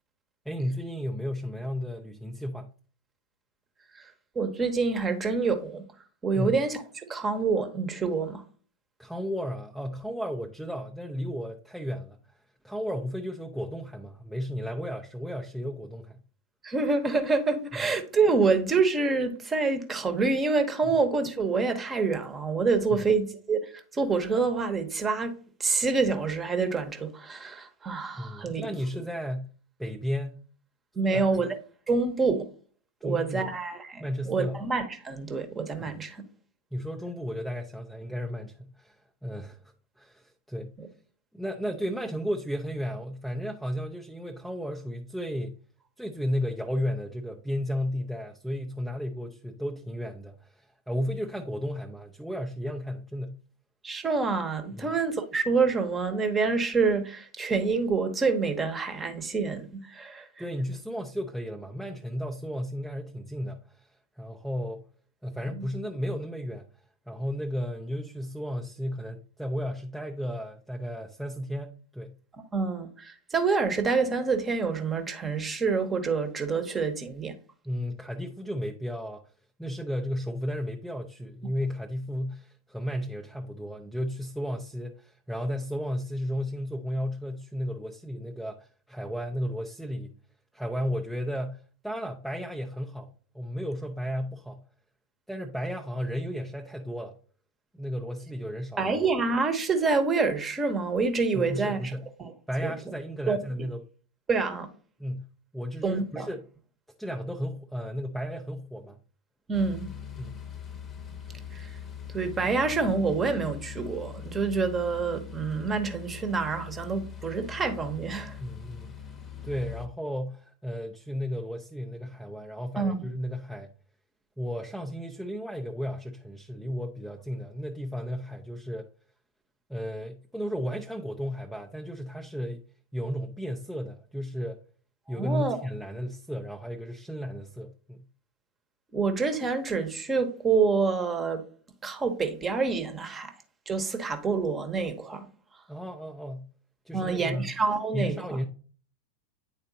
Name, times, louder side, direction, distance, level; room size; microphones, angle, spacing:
voice 1, 0.5-2.7 6.3-6.6 9.0-12.2 12.6-16.2 20.8-21.0 22.9-23.0 28.2-29.5 29.8-30.4 31.0-31.5 33.0-33.5 34.0-34.6 35.8-36.0 36.7-40.7 41.3-45.6 46.0-53.4 54.8-54.9 60.4-64.9 65.2-66.7 67.1-72.1 77.6-79.3 79.6-90.1 90.5-93.1 93.3-94.6 95.3-97.2 97.8-99.0 101.3-102.0 102.5-103.8 105.0-105.3 105.5-106.5 107.0-109.0 110.2-110.4 118.4-119.0 119.4-123.7 124.4-128.9 129.7-132.7 132.9-134.6 135.1-138.1 145.7-146.5 146.9-147.6 147.9-148.5, equal, ahead, 0.6 m, -34 dB
voice 2, 4.3-5.8 6.2-8.4 16.6-25.3 25.6-28.7 31.0-31.6 31.9-32.4 33.0-36.2 40.8-40.9 53.8-60.3 65.5-65.6 72.5-77.3 98.8-101.8 102.2-102.3 102.6-102.7 103.3-103.4 104.3-104.7 105.8-106.3 109.5-109.9 111.5-111.7 112.1-118.4 122.8-123.0 135.1-135.6 138.9-141.4 141.8-143.3 143.7-145.3 146.9-148.4, right 4 dB, 20° right, 1.0 m, -27 dB
sound 1, 109.5-119.9, left 8 dB, 25° left, 1.0 m, -42 dB
9.9 x 4.1 x 2.7 m
figure-of-eight pair, 90°, 0 cm